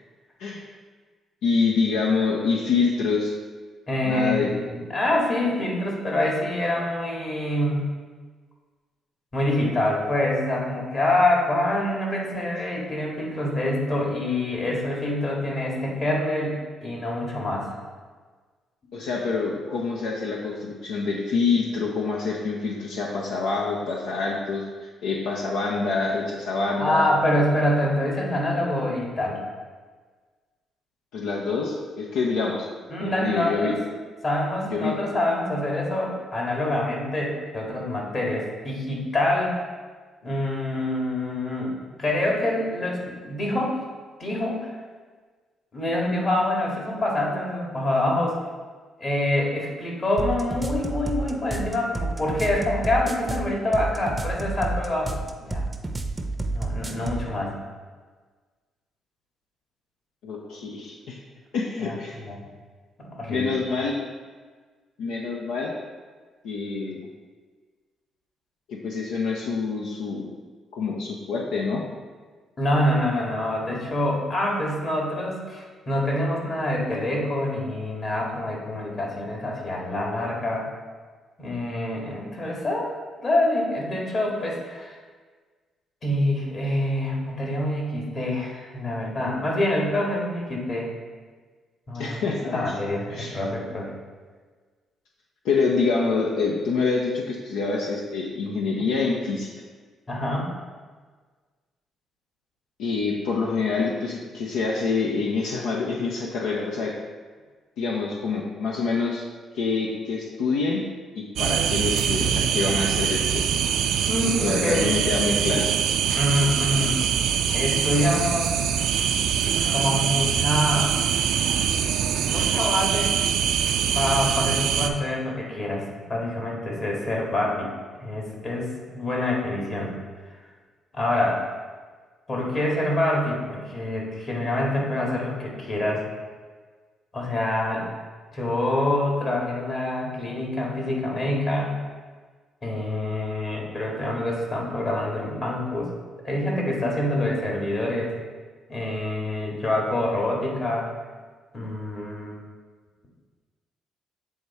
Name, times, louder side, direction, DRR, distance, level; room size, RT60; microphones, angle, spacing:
voice 1, 1.4-3.4 4.0-4.5 18.9-27.1 31.1-32.7 33.0-33.8 34.7-35.0 60.2-61.2 61.5-62.2 63.3-63.9 65.0-65.7 66.4-67.1 68.7-70.3 70.7-71.8 91.9-92.8 93.1-93.4 95.4-99.5 102.8-107.0 107.8-109.2 109.5-110.8 111.2-113.5 114.4-115.7, left 4 dB, 90° left, -2 dB, 0.7 m, -26 dB
voice 2, 3.9-7.9 9.3-17.7 26.7-29.4 32.9-33.8 34.2-39.6 40.2-43.8 44.2-44.7 45.7-48.4 49.0-55.6 56.5-57.5 61.8-62.5 63.0-63.5 72.6-80.7 81.4-82.9 83.2-85.0 86.0-90.9 91.9-93.9 100.1-100.5 114.1-114.9 115.4-115.5 116.1-117.0 117.5-118.5 119.7-121.0 122.2-123.2 123.9-127.7 128.0-128.7 128.9-129.9 130.9-131.4 132.3-136.0 137.1-137.9 138.3-141.7 142.6-145.9 146.2-148.1 148.7-150.9 151.5-152.4, left 1 dB, 40° left, -2 dB, 1.8 m, -26 dB
sound 1, 50.2-57.3, right 2 dB, 15° right, 0.6 m, -29 dB
sound 2, 111.4-124.9, right 8 dB, 80° right, 0.4 m, -23 dB
7.9 x 3.6 x 4.2 m, 1.4 s
cardioid pair, 90°, 0 cm